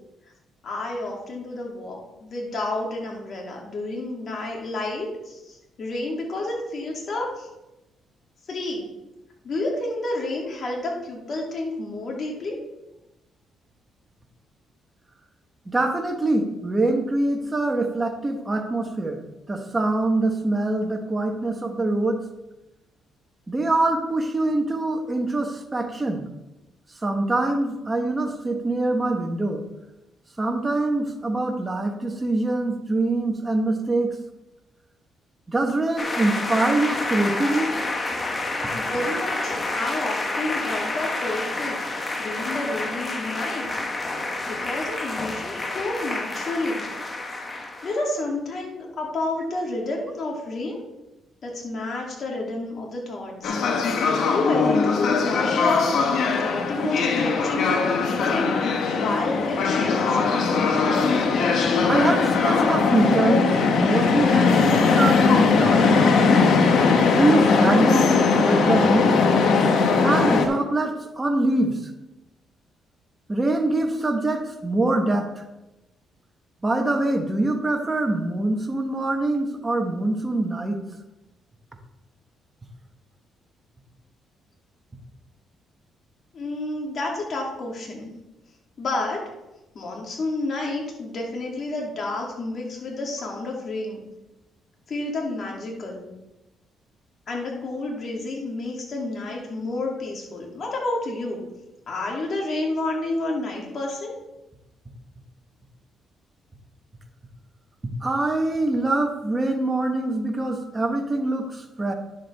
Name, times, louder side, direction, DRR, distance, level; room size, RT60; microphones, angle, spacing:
voice 1, 0.6-7.5 8.5-8.8 9.4-12.6 38.7-41.8 42.2-43.7 44.4-46.9 47.3-47.5 47.8-50.8 51.4-53.5 54.0-57.8 58.0-58.5 58.9-60.2 86.3-88.1 88.8-89.2 89.7-94.0 94.9-96.1 97.3-101.4 101.9-104.1, left 2 dB, 50° left, -1 dB, 2.8 m, -30 dB
voice 2, 15.7-19.2 19.5-22.2 23.5-26.2 27.0-29.6 30.4-34.2 35.5-37.8 61.8-66.2 67.1-69.2 70.0-71.8 73.3-75.4 76.6-80.8 108.0-111.9, right 2 dB, 20° right, 3 dB, 1.3 m, -24 dB
sound 1, 36.0-48.1, left 2 dB, 30° left, 1.2 m, -29 dB
sound 2, 53.4-70.5, left 4 dB, 70° left, 1.1 m, -20 dB
10.0 x 7.3 x 3.5 m, 0.97 s
cardioid pair, 90°, 0 cm